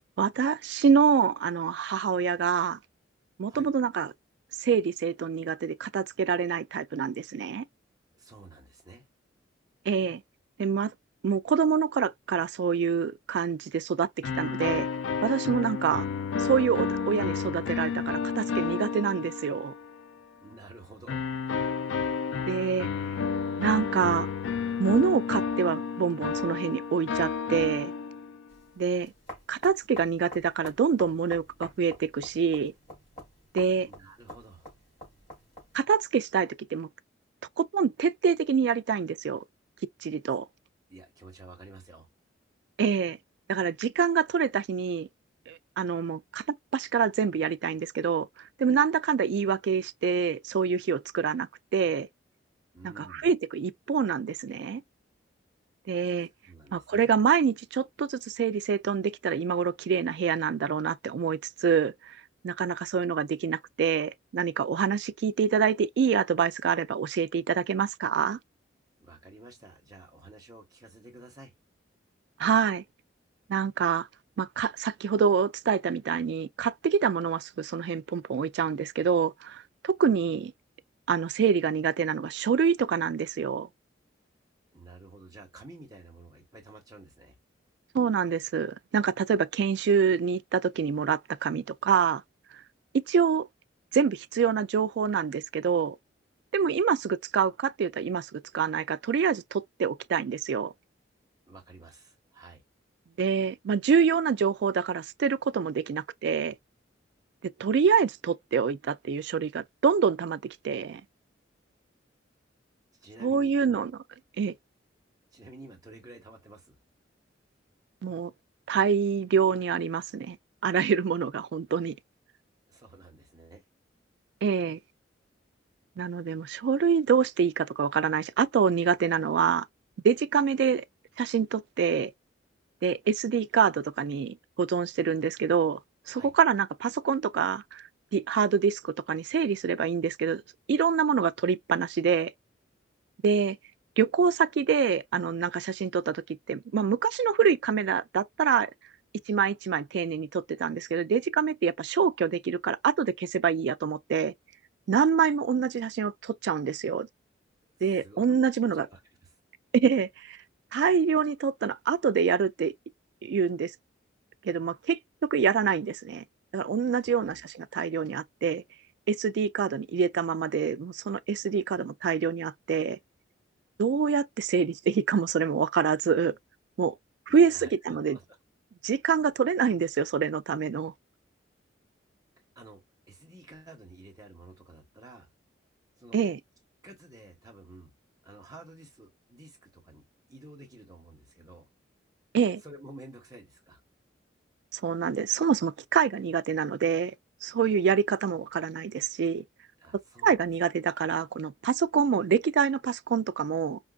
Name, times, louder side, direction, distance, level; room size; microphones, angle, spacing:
voice 1, 0.2-2.8 3.4-4.1 4.6-7.6 9.9-10.2 10.6-10.9 11.2-14.1 14.3-14.9 15.2-16.1 16.4-19.7 22.5-22.9 23.6-24.3 24.8-27.9 28.8-29.1 29.5-32.7 33.5-33.9 35.7-36.9 37.6-39.4 40.0-40.4 42.8-43.2 43.5-45.1 45.5-46.4 46.7-48.3 48.6-52.1 52.8-54.8 55.9-56.3 56.7-62.2 62.4-68.4 72.4-72.8 73.5-74.1 74.4-80.5 81.1-83.7 87.9-92.2 93.1-93.5 93.9-96.0 96.5-100.7 103.2-106.5 107.6-110.4 110.6-111.0 113.2-113.9 114.4-114.5 118.0-118.3 118.7-120.4 120.6-121.9 124.4-124.8 126.0-129.7 130.0-130.8 131.2-132.1 132.8-135.8 136.1-137.8 138.1-140.4 140.7-142.3 143.2-143.6 144.0-146.2 146.5-148.7 149.3-154.3 154.9-157.1 157.8-158.9 159.7-160.4 160.7-162.7 163.2-163.7 164.4-165.0 165.3-166.2 166.5-167.4 167.7-168.6 169.1-173.0 173.8-176.3 176.8-176.9 177.3-178.2 178.8-180.9 186.1-186.4 192.3-192.6 194.7-197.1 197.4-199.4 200.2-203.8, right 7 dB, 65° right, 0.3 m, -26 dB
voice 2, 8.1-9.0 20.3-21.2 33.8-34.7 40.9-42.1 52.7-53.3 56.5-57.1 69.0-71.5 84.7-87.4 101.5-102.6 113.0-113.8 115.3-116.8 122.7-123.6 136.1-136.4 157.9-158.3 158.8-159.3 167.0-167.4 177.3-178.3 182.5-182.8 183.1-185.3 186.0-186.2 186.8-187.9 188.2-191.7 192.6-193.8 199.8-200.5, right 2 dB, 20° right, 1.1 m, -50 dB
sound 1, 14.2-20.0 21.1-28.5, left 6 dB, 75° left, 0.3 m, -31 dB
sound 2, 28.5-35.8, equal, 40° left, 2.8 m, -47 dB
5.0 x 2.4 x 2.3 m
head